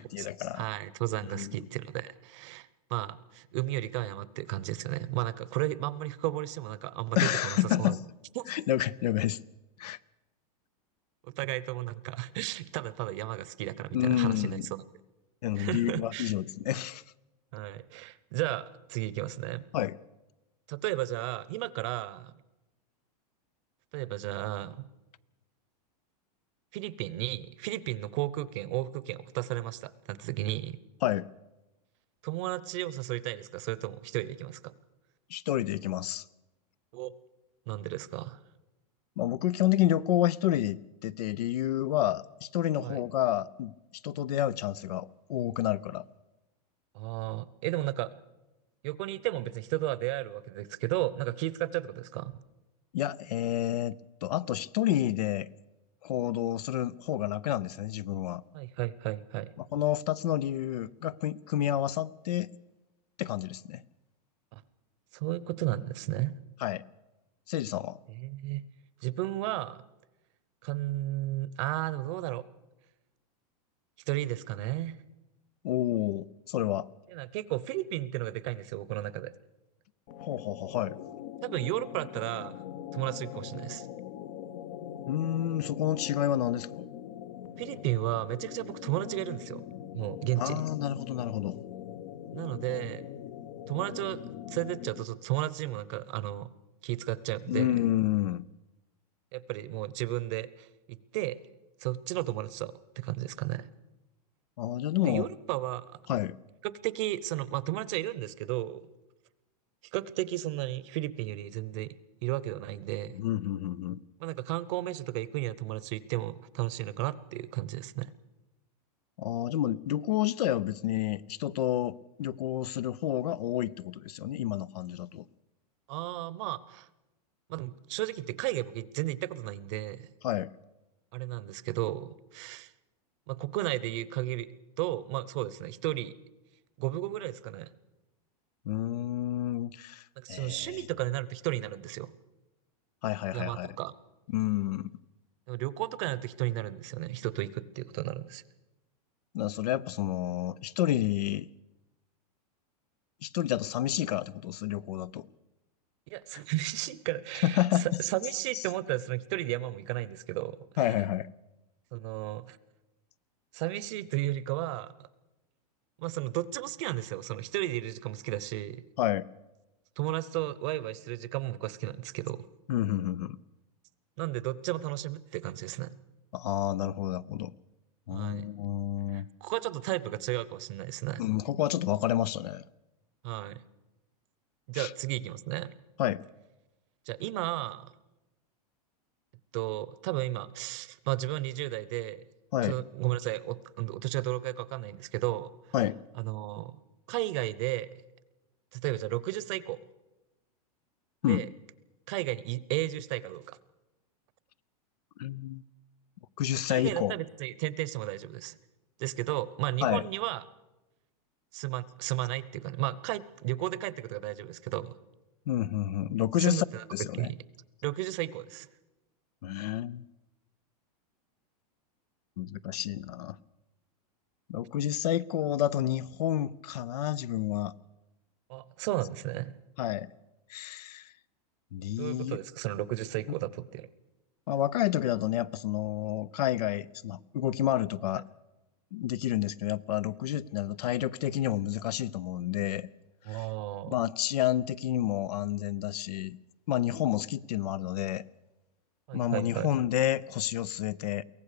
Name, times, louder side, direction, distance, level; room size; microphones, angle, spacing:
voice 1, 0.0-0.6 1.3-1.5 7.2-8.0 8.5-9.4 9.8-10.0 13.9-14.6 15.4-17.0 19.7-20.0 31.0-31.3 35.3-36.2 39.2-43.7 44.0-46.0 52.9-55.5 56.0-58.4 59.7-62.5 63.2-63.8 66.6-66.8 67.5-68.0 75.6-76.9 80.3-81.0 85.1-86.8 90.4-91.6 97.5-98.5 104.6-105.3 106.1-106.4 113.1-114.0 119.2-125.3 130.2-130.5 138.7-140.0 140.3-140.8 143.0-143.8 144.3-144.9 149.3-151.5 153.2-155.3 157.4-157.9 158.5-158.6 160.8-161.3 169.0-169.3 172.7-173.4 176.3-177.5 178.1-179.3 181.2-182.6 184.7-184.9 186.0-186.2 192.5-192.8 195.7-196.0 201.2-201.5 205.2-205.6 206.4-207.2 209.8-210.0 215.5-216.6 216.9-217.3 219.4-220.0 222.4-223.4 224.5-227.7 229.8-230.1 230.5-231.1 231.7-232.4 234.5-238.2 238.9-242.9 243.3-243.4 243.9-246.4 246.7-248.2 249.1-251.2, left 13 dB, 80° left, 0.6 m, -29 dB
voice 2, 0.6-8.0 8.3-8.4 11.2-14.8 15.6-16.3 17.5-19.6 20.7-22.3 23.9-24.9 26.7-30.8 32.2-34.7 36.9-37.1 37.7-38.4 42.8-43.0 46.9-48.1 48.8-52.3 58.5-59.5 64.5-64.6 65.1-66.4 68.1-68.6 69.0-69.8 70.6-72.4 74.1-75.0 77.1-79.3 81.4-82.6 82.9-83.9 87.6-89.7 89.9-90.6 92.3-93.0 93.7-94.2 94.5-96.5 96.8-97.7 99.3-101.4 101.8-103.7 105.0-106.0 106.6-108.9 109.9-111.9 112.2-113.2 114.2-118.1 125.9-126.9 127.5-130.1 131.1-132.7 133.3-134.5 134.8-136.2 136.8-137.7 140.2-142.1 143.3-143.9 145.5-148.4 156.1-160.9 161.9-162.6 163.5-165.1 166.0-168.8 170.0-172.5 174.2-176.0 178.1-178.5 179.1-181.2 183.2-183.6 184.7-185.7 187.1-187.9 189.5-192.2 192.6-195.5 196.2-196.7 197.1-197.9 198.7-199.8 201.3-201.5 202.1-203.6 206.7-208.6 209.0-210.4 211.5-215.0 216.4-216.8 217.1-217.4 217.8-218.7 228.5-229.6 232.0-233.9 243.2-244.0 249.1-249.7, right 16 dB, 50° right, 0.9 m, -33 dB
sound 1, 80.1-95.2, left 11 dB, 50° left, 0.9 m, -42 dB
23.0 x 17.0 x 6.7 m
supercardioid pair, 155°, 20 cm